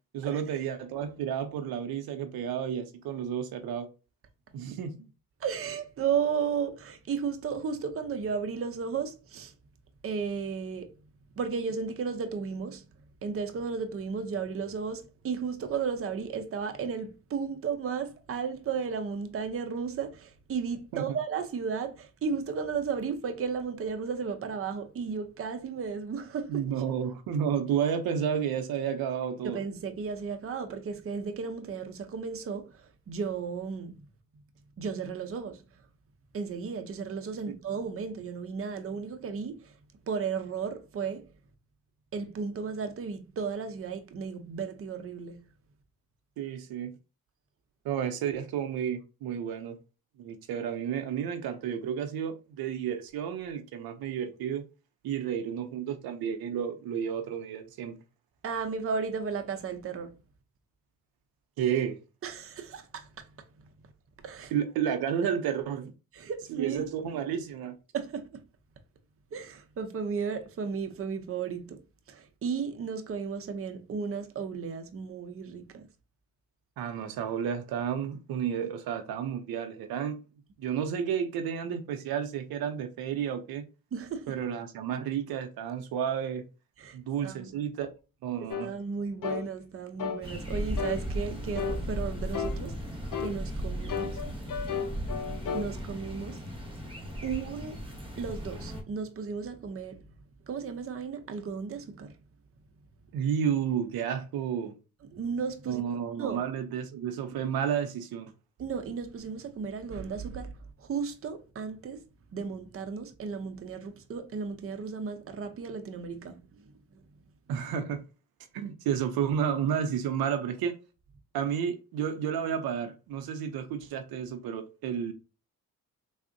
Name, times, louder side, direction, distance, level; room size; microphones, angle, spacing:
voice 1, 0.1-3.9 4.5-5.1 20.9-21.2 26.5-29.6 37.5-37.6 46.4-46.9 47.8-49.8 50.2-54.6 55.0-57.9 61.6-62.0 64.5-65.9 66.5-67.8 76.8-80.2 80.6-83.6 84.3-86.4 86.9-87.9 88.2-88.7 103.1-104.8 105.7-108.3 117.5-118.0 118.5-120.8 121.3-125.1, right 8 dB, 80° right, 0.5 m, -31 dB
voice 2, 5.4-9.5 10.0-10.9 11.4-12.9 13.2-26.8 29.4-34.1 34.3-34.4 34.8-35.6 36.3-39.8 40.1-41.3 42.1-45.4 58.4-60.2 62.2-63.7 64.2-64.5 66.1-66.9 67.9-68.4 69.3-71.8 72.1-75.9 83.9-84.4 86.8-87.5 88.4-94.2 95.5-96.4 97.2-97.9 98.2-100.1 100.5-102.2 105.1-106.4 108.6-112.0 112.3-116.7, right 6 dB, 40° right, 0.6 m, -34 dB
sound 1, 88.5-88.7 89.2-89.5 90.0-90.2 90.8-91.0 91.5-91.8 92.3-92.6 93.1-93.3 93.9-95.7, left 6 dB, 60° left, 0.6 m, -33 dB
sound 2, 90.2-98.8, equal, 15° right, 1.0 m, -36 dB
3.4 x 2.1 x 2.5 m
cardioid pair, 75°, 36 cm